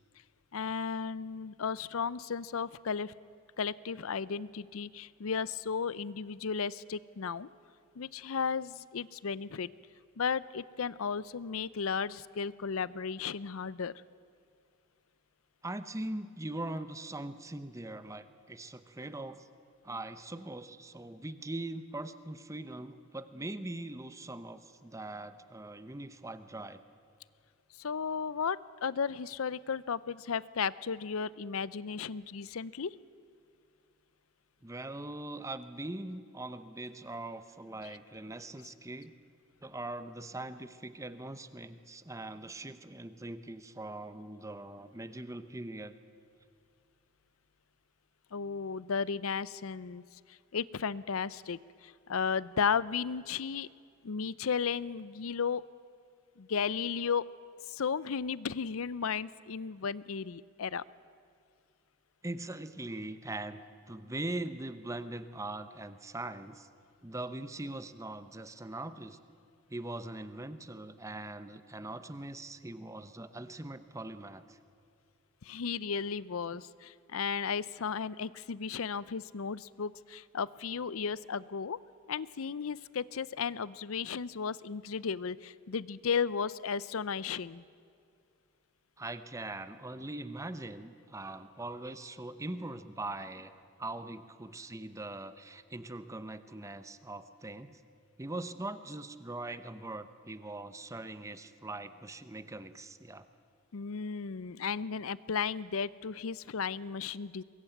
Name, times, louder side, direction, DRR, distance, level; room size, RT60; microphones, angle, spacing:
voice 1, 0.5-3.1 3.6-7.5 8.0-9.7 10.2-13.9 27.8-32.9 48.3-50.0 50.5-53.7 54.0-55.7 56.4-57.3 57.7-60.8 75.4-81.8 82.1-87.6 103.7-107.4, left 6 dB, 80° left, 19 dB, 0.6 m, -34 dB
voice 2, 15.6-19.5 19.8-26.8 34.6-39.1 39.6-46.0 62.2-63.6 63.9-66.7 67.0-69.2 69.7-74.6 76.5-76.6 89.0-97.8 98.2-103.3, right 2 dB, 15° right, 12 dB, 0.8 m, -41 dB
23.5 x 20.5 x 9.3 m, 2.3 s
head